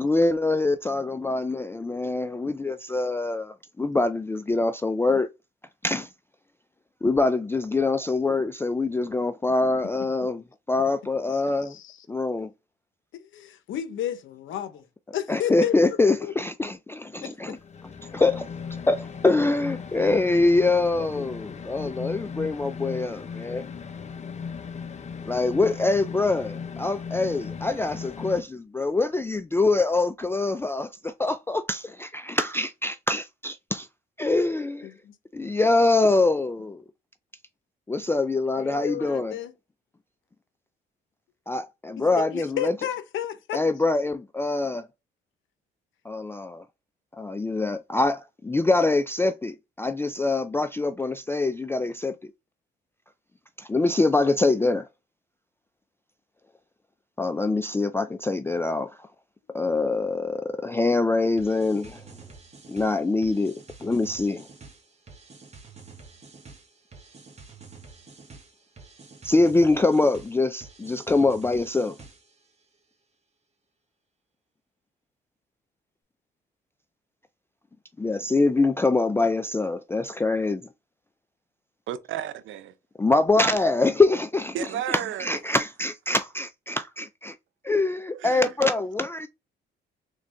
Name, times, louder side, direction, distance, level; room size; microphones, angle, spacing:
voice 1, 0.0-5.3 5.8-6.1 7.0-11.8 12.1-12.5 15.3-17.6 18.1-18.5 18.9-23.6 25.3-33.9 34.2-34.9 35.3-36.8 37.9-39.3 41.5-42.7 43.5-44.8 46.1-46.6 47.2-52.1 53.6-54.8 57.2-59.1 59.5-62.0 62.7-64.5 69.2-72.0 78.0-80.7 83.0-84.6 84.9-87.4 87.6-89.3, left 3 dB, 10° left, 0.3 m, -24 dB
voice 2, 11.6-12.0 13.1-14.8 15.1-15.7 16.2-16.3 17.2-17.3 34.8-35.1 38.6-39.5 42.0-43.6, left 11 dB, 75° left, 0.9 m, -32 dB
sound 1, 17.5-28.4, left 6 dB, 35° left, 0.8 m, -37 dB
Drum loop, 61.4-72.4, right 4 dB, 35° right, 1.5 m, -48 dB
voice 3, 81.9-82.7 84.5-85.4 88.1-88.5, right 11 dB, 80° right, 0.6 m, -33 dB
3.9 x 3.6 x 3.3 m
cardioid pair, 90°, 20 cm